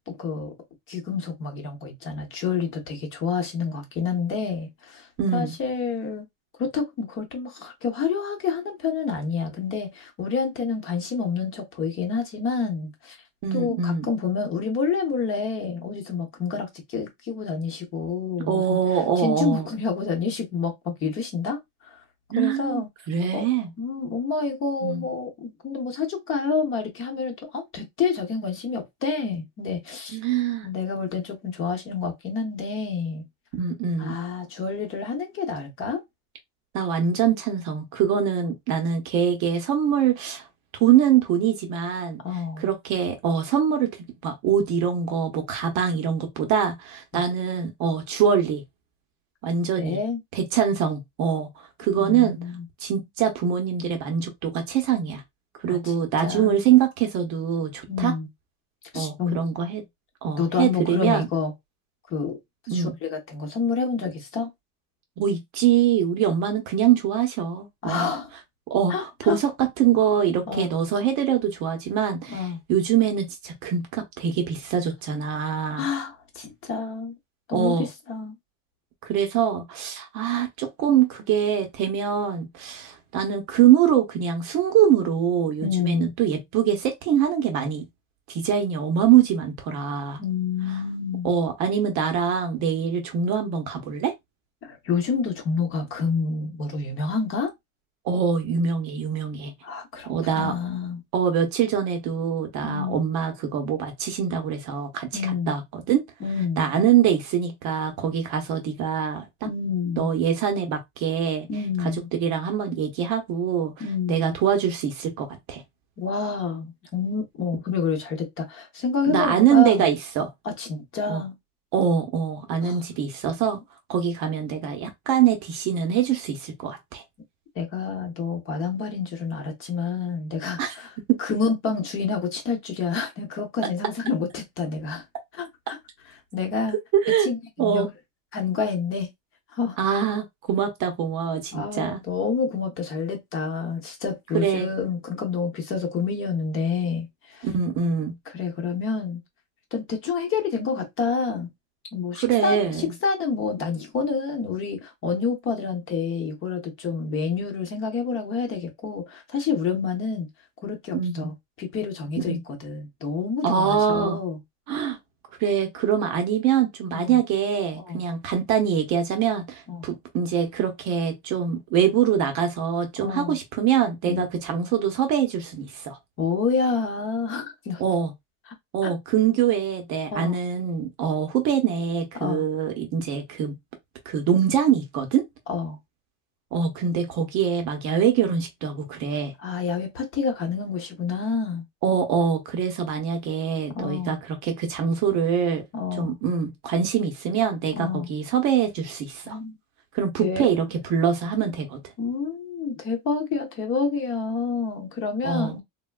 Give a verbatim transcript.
뭐 그 귀금속 막 이런 거 있잖아. 주얼리도 되게 좋아하시는 것 같긴 한데 음. 사실 그렇다고 뭐 그걸 또 막 그렇게 화려하게 하는 편은 아니야. 근데 우리한테는 관심 없는 척 보이긴 하지만 또 음음. 가끔 보면 우리 몰래 몰래 어디서 막 금가락지 끼 끼고 다니시고 어 무슨 어어. 진주목걸이 하고 다니시고 막 막 이러신다? 그래서 어 그래? 음 "엄마 이거 음. 뭐 근데 뭐 사 줄까요?" 막 이렇게 하면은 또 "아 됐대. 자기는 관심이 없대." 근데 내가 볼 땐 쪼끔 좋아하시는 것 같긴 한데 음음. 아 주얼리를 하는 게 나을까? 나 완전 찬성. 그거는 나는 걔에게 선물 돈은 돈이지만 어. 그렇게 어 선물을 드리 막 옷 이런 거 뭐 가방 이런 것보다 나는 어 주얼리 완전히 그래? 대찬성. 어 그거는 음. 진짜 부모님들의 만족도가 최상이야. 아 그리고 진짜? 나중을 생각해서도 좋다? 음. 어 음 그런 거 해 어 너도 해 한번 그러면 드리면 이거 그 음. 주얼리 같은 거 선물해 본 적 있어? 뭐 있지. 우리 엄마는 그냥 좋아하셔. 어. 아. 어 보석 같은 거 이렇게 어. 넣어서 해 드려도 좋아하지만 어. 요즘에는 진짜 금값 되게 비싸졌잖아. 아 진짜 너무 어. 비싸. 그래서 아 쪼끔 그게 되면 나는 금으로 그냥 순금으로 음. 요즘에는 또 예쁘게 세팅하는 게 많이 디자인이 어마무지 많더라. 음. 어 아니면 나랑 내일 종로 한번 가 볼래? 요즘도 종로가 금으로 유명한가? 어 유명해, 유명해. 아 어 나 그렇구나. 어 며칠 전에도 나 음. 엄마 그거 뭐 마치신다고 그래서 같이 갔다 음. 왔거든. 나 음. 아는 데 있으니까 거기 가서 네가 딱 음. 너 예산에 맞게 음. 가족들이랑 한번 얘기하고 음. 내가 도와줄 수 있을 것 같아. 와 정 어 그래, 그래 잘됐다. 생각해 나 아는 데가 보니까 있어. 아 어. 진짜? 어어 아는 집이 있어서 거기 가면 내가 약간의 디씨는 해줄 수 있을 것 같아. 내가 너 마당발인 줄은 알았지만 내가 금은방 주인하고 친할 줄이야. 내가 그것까지는 상상을 못 했다 내가. 내가 내 친구의 어. 능력을 간과했네. 아. 아 고맙다, 고마워 아 진짜. 너무 고맙다. 잘됐다. 진짜 그래. 요즘 금값 너무 비싸서 고민이었는데 음음. 그래 그러면 일단 대충 해결이 된 것 같다. 뭐 식사 그래. 식사는 뭐 난 이거는 우리 언니 오빠들한테 이거라도 좀 메뉴를 생각해 보라고 해야 되겠고 사실 우리 엄마는 고를 게 음. 없어. 뷔페로 정해져 음. 있거든. 너무 아. 좋아하셔. 그래 그러면 아니면 좀 음. 만약에 어. 그냥 간단히 얘기하자면 어. 부 인제 그렇게 좀 외부로 나가서 좀 하고 어. 싶으면 내가 음. 그 장소도 섭외해 줄 수는 있어. 뭐야. 어. 어 근교에 내 어. 아는 어 후배네 어. 그 인제 그 그 농장이 있거든? 어. 어 근데 거기에 막 야외 결혼식도 하고 그래. 아 야외 파티가 가능한 곳이구나. 어어 그래서 만약에 너희가 어. 그렇게 그 장소를 좀 어. 음 관심이 있으면 내가 어. 거기 섭외해 줄 수 있어. 음. 그럼 뷔페 대 이렇게 불러서 하면 되거든. 음 대박이야, 대박이야. 어. 그러면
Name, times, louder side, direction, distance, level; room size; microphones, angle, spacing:
voice 1, 0.1-0.5 0.9-5.1 5.3-6.3 6.6-13.2 13.5-18.8 19.2-21.6 22.3-22.9 23.3-23.4 23.8-30.2 30.6-33.2 34.0-36.0 42.2-42.7 47.1-47.2 49.8-50.2 51.9-52.7 55.7-56.6 57.9-58.3 58.9-59.4 60.4-61.5 62.1-62.4 62.7-64.5 67.8-68.3 68.9-69.4 70.5-70.7 72.3-72.6 75.7-77.1 77.5-78.3 85.6-86.0 90.2-91.3 94.6-97.5 99.6-100.1 100.3-101.0 102.6-103.0 105.1-105.5 106.2-106.7 109.4-110.1 111.5-112.1 113.8-114.3 116.0-119.9 120.4-121.4 122.6-122.8 127.6-130.9 131.2-135.0 135.4-135.8 136.3-136.8 137.2-137.9 138.3-139.1 139.5-139.8 141.5-147.5 148.3-149.2 149.7-151.5 151.9-160.3 160.6-164.4 166.9-167.2 167.8-168.0 169.7-169.8 173.0-173.4 174.1-174.3 176.2-177.8 178.8-178.9 180.1-180.4 182.1-182.4 185.5-185.8 189.4-191.6 193.7-194.2 195.7-196.2 197.8-198.1 199.2-199.6 200.2-200.7 202.0-205.6, left 5 dB, 35° left, 0.8 m, -28 dB
voice 2, 5.2-5.5 13.4-14.1 18.5-19.7 22.3-23.7 24.8-25.0 30.1-30.7 33.6-34.2 36.7-40.4 40.8-42.2 42.6-43.9 44.2-48.6 49.4-50.0 50.3-51.5 51.8-52.4 52.8-55.2 55.6-58.1 58.9-59.8 60.2-61.3 62.7-62.9 65.2-68.1 68.7-72.4 72.7-75.9 77.5-77.9 79.0-87.8 88.3-90.2 91.2-94.1 98.0-99.5 100.1-100.5 101.1-105.2 105.5-105.6 105.9-106.0 106.6-109.2 110.0-111.5 112.1-113.7 114.1-115.6 119.1-120.3 121.1-121.2 121.7-123.6 123.9-127.0 130.6-130.7 131.1-131.2 137.0-137.3 137.6-137.9 139.8-142.0 144.3-144.7 147.4-148.1 152.2-152.8 160.9-161.3 162.3-162.4 163.4-164.2 164.7-165.0 165.4-176.0 177.8-178.1 178.7-183.5 184.1-185.2 186.5-189.3 191.8-195.6 196.0-199.4 199.9-201.8 205.2-205.5, right 8 dB, 50° right, 0.7 m, -23 dB
3.4 x 2.1 x 2.3 m
cardioid pair, 165°, 37 cm